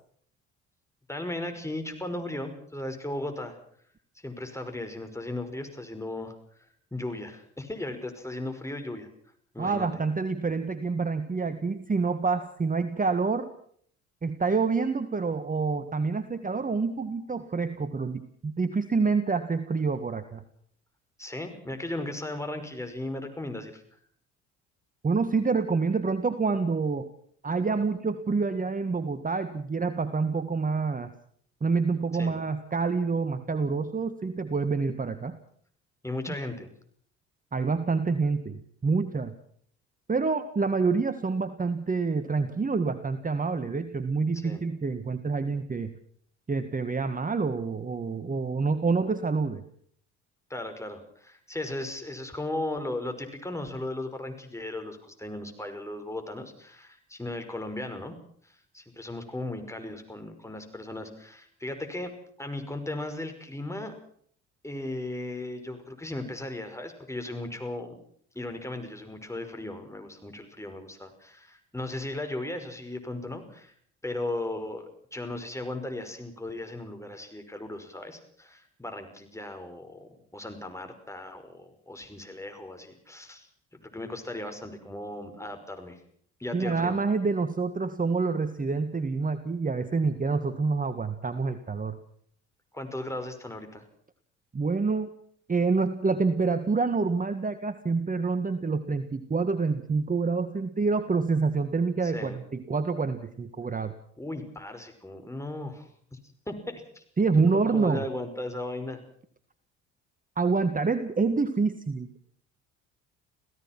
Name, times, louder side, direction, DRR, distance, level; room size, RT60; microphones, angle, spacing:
voice 1, 1.1-3.6 4.1-9.1 9.5-9.9 21.2-24.0 32.1-32.3 36.0-36.7 44.3-44.6 50.5-58.2 58.4-62.1 62.4-64.0 64.6-68.0 68.3-73.7 74.0-83.5 83.8-86.0 86.4-87.0 92.7-93.8 102.0-102.4 104.2-106.2 106.5-107.0 107.4-109.0, left 1 dB, 10° left, 5 dB, 5.5 m, -36 dB
voice 2, 9.6-13.5 14.2-20.4 25.0-27.1 27.4-31.1 31.6-35.4 37.5-39.4 40.1-45.9 46.5-49.6 86.5-92.0 94.5-95.1 95.5-103.9 107.2-108.0 110.4-112.3, right 4 dB, 25° right, 11 dB, 1.6 m, -27 dB
27.5 x 16.5 x 6.1 m, 0.62 s
hypercardioid pair, 55°, 35 cm